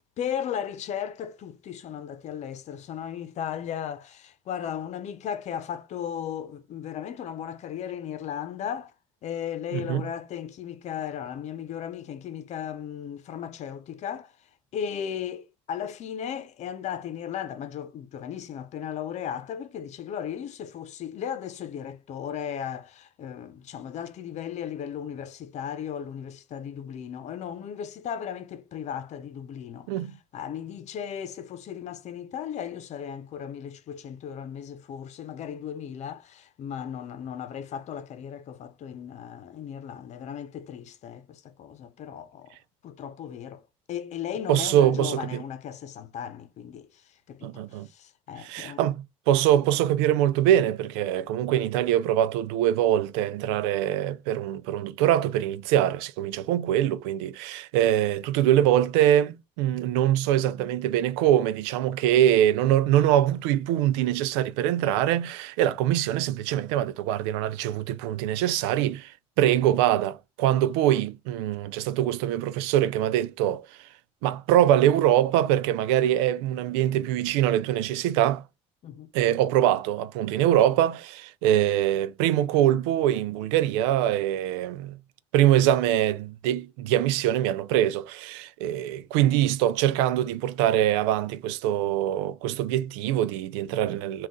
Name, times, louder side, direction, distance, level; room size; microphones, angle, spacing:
voice 1, 0.2-8.9 9.2-14.3 14.7-30.0 30.3-42.6 42.8-43.6 43.9-48.8 51.8-51.9 78.8-79.1, left 9 dB, 55° left, 0.8 m, -36 dB
voice 2, 9.7-10.0 29.9-30.1 44.5-45.4 47.4-47.9 48.4-69.1 69.4-73.7 74.2-78.4 79.1-85.0 85.3-94.3, right 12 dB, 85° right, 0.4 m, -23 dB
3.7 x 2.5 x 3.7 m
supercardioid pair, 80°, 14 cm